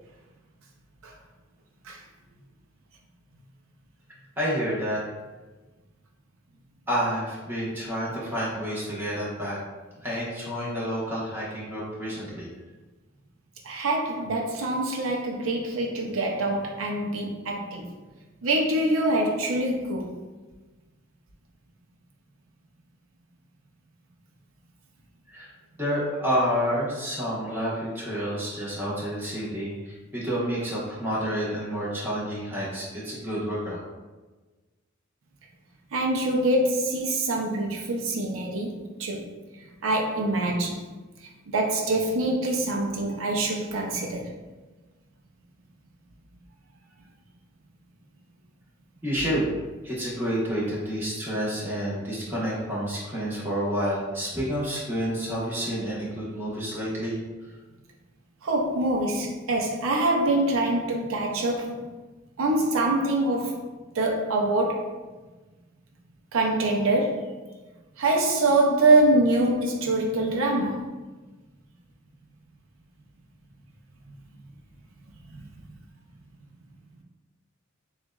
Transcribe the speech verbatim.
I hear that. I've been trying to find ways to get that back. I joined a local hiking group recently. Hiking, that sounds like a great way to get out and be active. Where do you actually go? There are some lovely trails just outside the city. We do a mix of moderate and more challenging hikes. It's a good workout. And you get to see some beautiful scenery too, I imagine. That's definitely something I should consider. You should. It's a great way to de-stress and disconnect from screens for a while. Speaking of screens, have you seen any good movies lately? Oh, movies. Yes, I have been trying to catch up on something of the award contender. I saw the new historical drama.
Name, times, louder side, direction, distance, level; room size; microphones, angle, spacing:
voice 1, 4.4-5.0 6.9-9.6 10.0-12.5 25.3-25.5 25.8-33.8 49.0-49.5 49.8-57.2 69.2-69.3, equal, 10° right, 1.2 m, -29 dB
voice 2, 13.6-17.9 18.4-20.2 35.9-39.3 39.6-40.9 41.2-44.3 58.4-61.9 62.4-63.7 63.9-65.0 66.3-67.4 68.0-70.9 75.3-75.4, right 2 dB, 75° right, 0.5 m, -25 dB
6.9 x 2.4 x 2.3 m
head